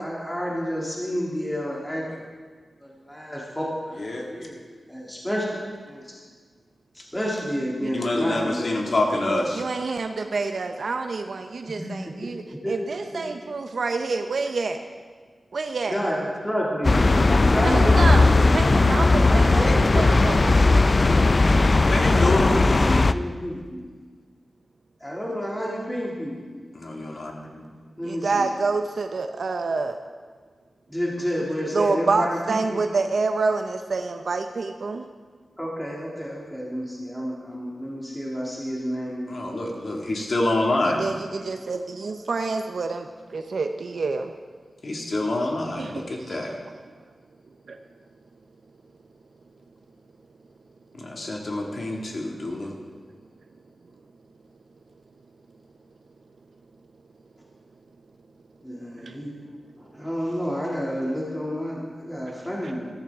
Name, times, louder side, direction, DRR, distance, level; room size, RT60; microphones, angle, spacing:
voice 1, 0.0-2.0 2.8-4.6 4.9-5.5 5.8-6.1 6.9-8.9 11.6-11.9 12.6-12.7 13.1-13.2 15.9-18.6 19.2-20.2 21.8-23.8 25.0-26.5 28.0-28.5 30.9-32.8 35.6-39.5 58.6-59.3 59.8-62.9, equal, 10° left, -4 dB, 2.3 m, -30 dB
voice 2, 4.0-4.3 7.9-9.6 21.9-22.5 26.7-27.7 39.3-41.0 44.8-46.5 51.0-52.7, left 2 dB, 55° left, 0 dB, 1.9 m, -26 dB
voice 3, 9.2-14.8 15.5-15.9 17.6-20.6 28.0-30.0 31.7-35.1 40.8-43.1 43.3-44.3 45.8-45.9 46.3-46.4 47.7-47.8, right 4 dB, 65° right, 6 dB, 0.6 m, -27 dB
sound 1, 16.8-23.1, left 3 dB, 35° left, 0.3 m, -17 dB
13.5 x 13.5 x 3.5 m, 1.6 s
wide cardioid pair, 110°, 0 cm